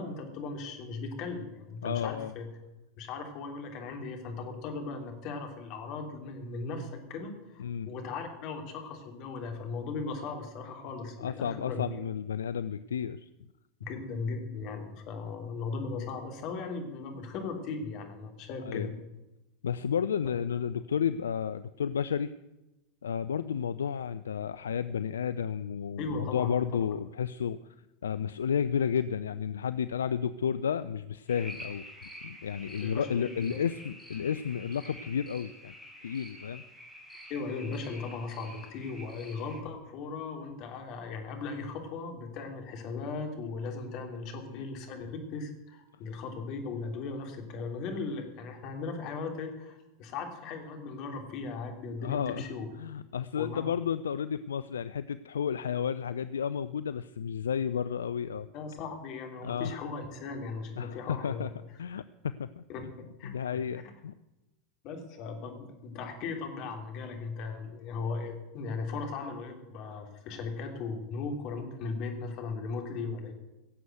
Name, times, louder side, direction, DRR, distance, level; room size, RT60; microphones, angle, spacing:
voice 1, 0.0-2.5 3.0-12.0 13.8-18.9 26.0-26.9 32.8-33.6 37.3-52.7 53.4-53.7 58.5-61.4 62.7-62.9 63.2-63.6 64.8-73.3, left 4 dB, 50° left, 4 dB, 3.2 m, -38 dB
voice 2, 1.8-2.3 7.6-7.9 11.2-13.3 18.6-18.9 19.6-22.3 23.0-27.6 28.0-31.8 32.2-35.7 36.0-36.6 44.5-44.6 52.0-52.5 52.8-58.5 59.4-59.8 60.8-61.5 61.8-62.9 63.2-64.1, left 7 dB, 80° left, 14 dB, 0.4 m, -32 dB
sound 1, 31.3-39.6, equal, ahead, 4.3 m, -48 dB
16.5 x 7.8 x 8.0 m, 0.99 s
hypercardioid pair, 90°, 0 cm